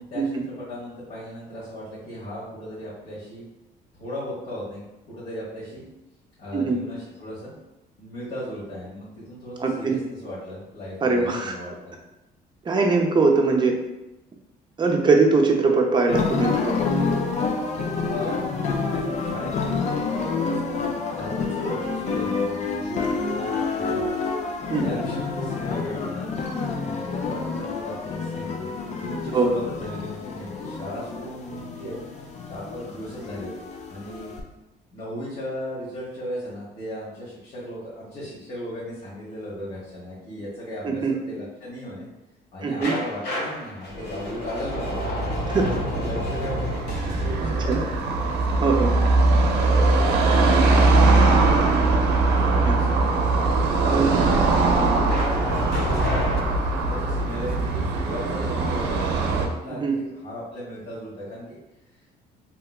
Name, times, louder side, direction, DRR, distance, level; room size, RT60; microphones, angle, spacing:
voice 1, 0.0-3.4 4.0-5.8 6.4-7.5 8.0-11.9 18.1-24.0 24.8-26.4 26.8-32.0 32.4-33.5 33.9-34.3 34.9-42.1 42.5-45.0 45.5-46.8 47.2-48.0 49.0-49.4 49.7-51.8 52.3-53.4 54.3-56.2 56.8-61.6, equal, 60° left, -10 dB, 1.3 m, -36 dB
voice 2, 9.6-10.0 11.0-11.5 12.6-13.7 14.8-16.7 24.7-24.8 29.3-29.5 40.8-41.1 42.6-42.9 45.5-45.6 47.4-47.8 48.6-48.9 52.7-52.8 53.9-54.3 59.8-59.9, right 4 dB, 25° right, 2 dB, 0.5 m, -21 dB
sound 1, 16.1-34.4, left 4 dB, 40° left, 0.5 m, -28 dB
sound 2, 42.8-49.6 55.1-57.3, left 1 dB, 80° left, 1.1 m, -31 dB
Car passing by / Traffic noise roadway noise, 44.8-59.5, right 3 dB, 80° right, 0.5 m, -21 dB
3.4 x 2.9 x 2.3 m, 0.96 s
cardioid pair, 110°, 17 cm